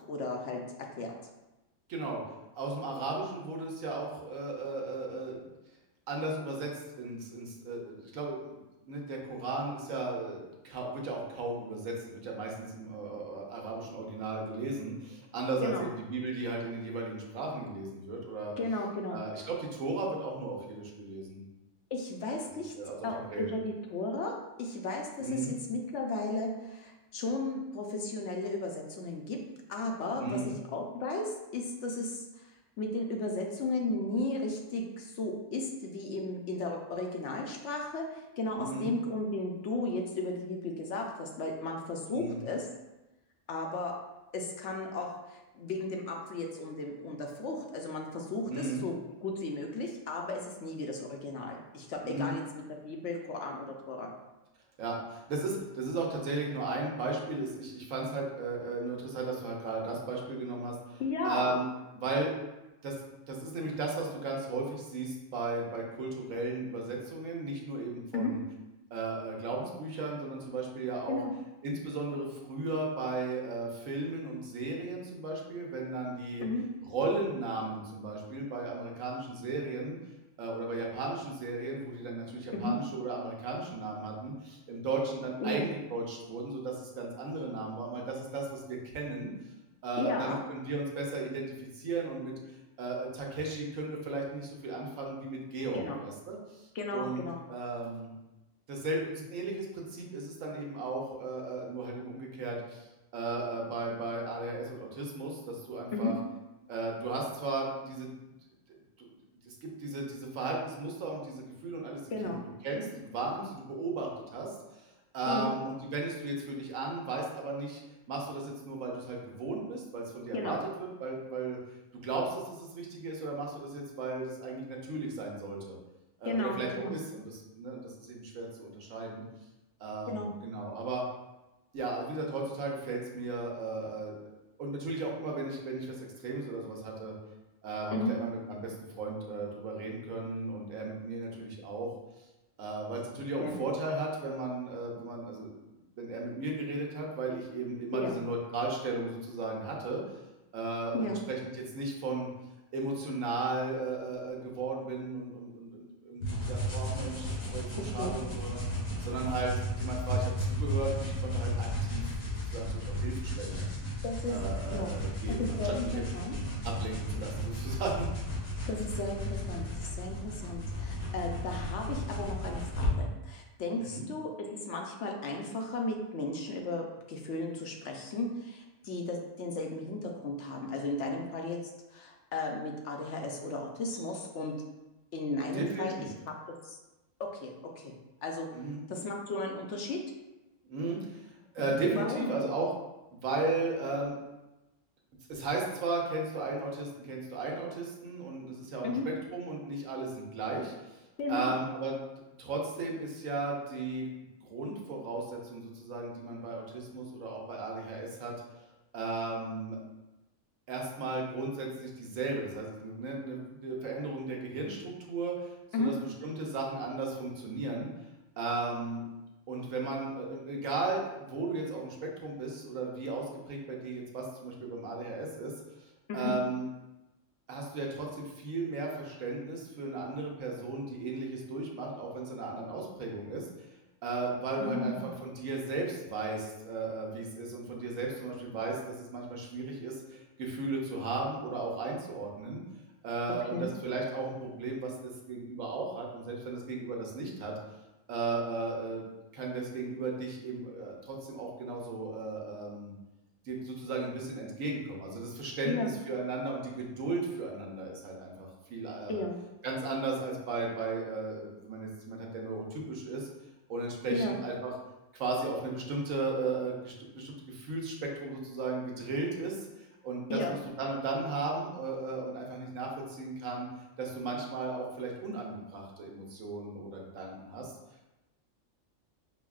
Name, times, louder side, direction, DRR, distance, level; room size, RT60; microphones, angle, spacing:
voice 1, 0.1-0.6 1.0-1.1 15.6-15.9 18.6-19.2 21.9-22.7 23.0-29.4 29.7-30.4 30.7-32.5 32.8-42.7 43.5-43.9 44.3-54.1 61.0-61.5 68.1-68.3 71.1-71.3 76.4-76.6 82.5-82.7 85.4-85.6 90.0-90.4 95.7-96.0 96.7-97.4 105.9-106.1 112.1-112.4 115.3-115.5 120.3-120.6 126.3-126.9 130.1-130.3 137.9-138.1 143.4-143.5 147.9-148.2 150.9-151.2 157.8-158.2 164.0-164.4 164.7-164.9 165.3-166.4 168.7-181.6 181.9-184.6 185.1-186.0 186.2-186.3 186.6-186.8 187.2-187.9 188.2-188.6 188.9-190.0 191.6-192.3 198.8-199.1 201.2-201.5 215.7-215.9 226.1-226.3 234.6-235.1 243.5-243.7 255.6-255.9 259.1-259.4 264.1-264.4 270.3-270.6, left 2 dB, 70° left, 1 dB, 0.8 m, -35 dB
voice 2, 1.9-2.2 2.5-5.4 6.1-6.7 7.0-18.5 19.1-21.4 22.8-23.0 23.3-23.5 25.2-25.5 30.1-30.6 38.5-38.9 42.1-42.4 48.5-48.8 52.0-52.4 54.8-61.6 61.9-62.3 62.8-62.9 63.3-68.4 68.9-71.2 71.6-76.4 76.8-80.0 80.4-89.3 89.8-92.3 92.8-96.6 96.9-97.2 97.5-98.1 98.7-102.9 103.1-106.1 106.7-108.1 109.0-109.1 109.4-112.0 112.3-114.6 115.1-117.8 118.1-121.6 122.0-125.8 126.2-129.2 129.8-131.0 131.7-134.3 134.6-137.1 137.6-141.9 142.6-145.5 146.0-150.0 150.5-152.3 152.7-158.6 159.0-162.0 162.4-163.7 164.3-166.0 166.6-168.1 173.7-174.1 185.5-186.1 188.5-188.8 190.6-192.7 193.1-194.2 195.3-201.0 201.3-202.0 202.4-208.3 208.9-209.8 210.7-215.9 216.2-217.9 218.4-219.0 219.5-225.5 226.1-226.6 227.5-233.7 234.0-242.6 243.0-247.5 248.1-249.0 249.3-252.9 253.5-259.2 259.6-263.3 263.7-264.7 265.1-273.7 274.0-277.8, right 3 dB, 85° right, 0 dB, 1.1 m, -36 dB
sound 1, 156.2-172.9, equal, 85° left, 1.4 m, -34 dB
5.8 x 2.1 x 2.3 m, 1.0 s
omnidirectional pair, 1.4 m